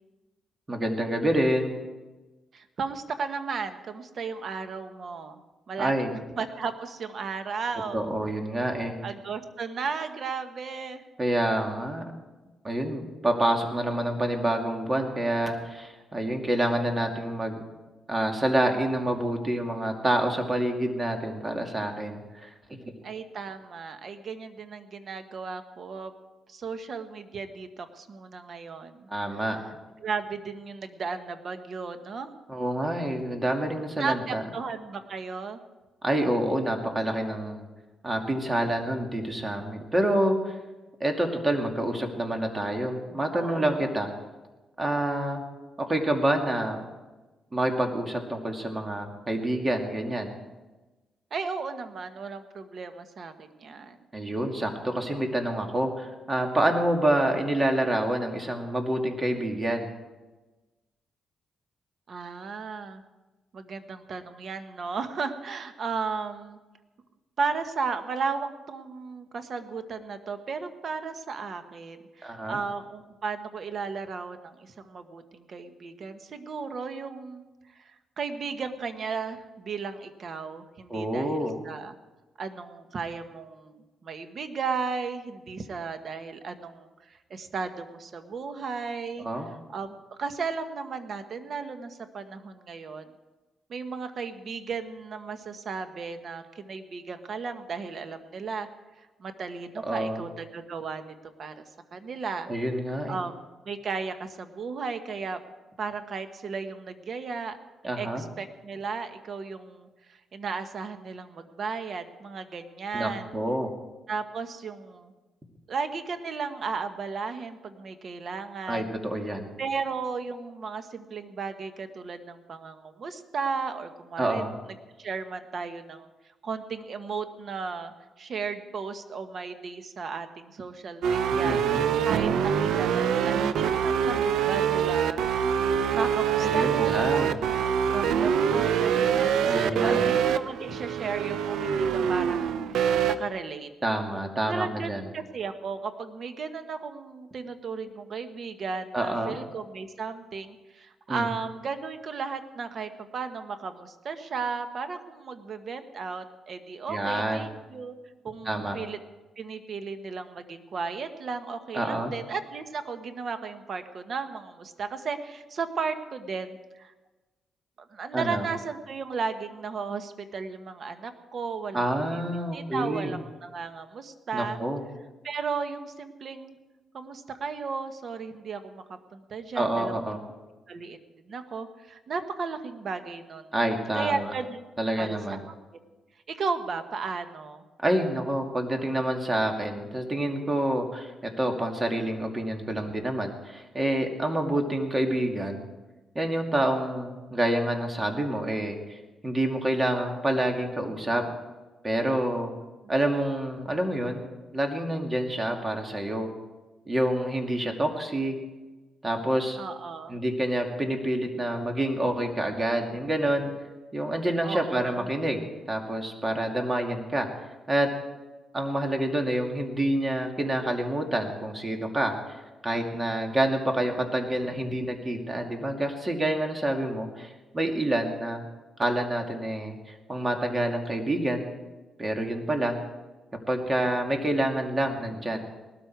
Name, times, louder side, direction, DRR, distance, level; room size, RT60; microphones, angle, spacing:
voice 1, 0.7-1.7 5.8-6.1 7.9-8.9 11.2-12.0 12.6-17.6 18.1-22.9 29.1-29.6 32.5-34.4 36.0-37.6 38.0-40.6 41.0-44.1 44.8-45.4 45.8-46.8 47.5-50.3 54.1-59.9 72.2-72.6 80.9-81.6 89.2-89.5 99.8-100.2 102.5-103.2 107.8-108.2 112.9-113.7 118.7-119.5 124.2-124.6 131.4-131.9 136.4-137.4 139.4-140.1 143.8-145.1 148.9-149.4 151.1-151.3 156.9-157.5 158.4-158.8 161.7-162.1 168.1-168.5 171.7-173.1 174.3-174.8 179.5-180.2 183.5-184.3 184.8-185.4 187.8-191.1 191.4-195.6 196.1-201.2 201.8-202.5 202.9-204.2 204.5-206.3 206.9-208.3 209.0-209.6 210.1-213.5 213.9-217.3 217.7-217.9 218.5-222.1 222.6-228.4 228.8-231.5 232.0-232.8 233.5-235.5, right 1 dB, 25° right, 3 dB, 2.5 m, -27 dB
voice 2, 2.5-5.4 5.7-5.9 6.4-8.1 9.0-11.0 23.0-26.1 26.5-29.4 30.0-32.4 34.0-35.6 43.3-43.8 51.3-54.0 62.1-63.0 63.5-66.6 67.4-77.4 77.8-77.9 78.2-81.9 82.4-89.3 89.7-93.0 93.7-98.7 99.2-101.1 101.4-101.5 101.9-102.5 103.1-105.4 105.8-107.6 108.0-113.3 114.1-115.1 115.7-118.8 119.6-124.4 125.0-126.1 126.4-127.9 128.2-135.2 135.9-143.7 144.5-158.0 158.2-159.0 159.4-166.9 167.8-172.2 172.5-174.6 175.2-176.6 176.9-179.9 180.7-181.0 181.3-183.5 183.9-184.6 185.0-185.5 186.3-187.6 202.8-202.9 209.6-210.2 214.4-215.1, right 5 dB, 55° right, 8 dB, 1.4 m, -35 dB
sound 1, 131.0-143.1, right 8 dB, 85° right, 0.7 m, -25 dB
19.0 x 13.0 x 4.7 m, 1.2 s
cardioid pair, 90°, 0 cm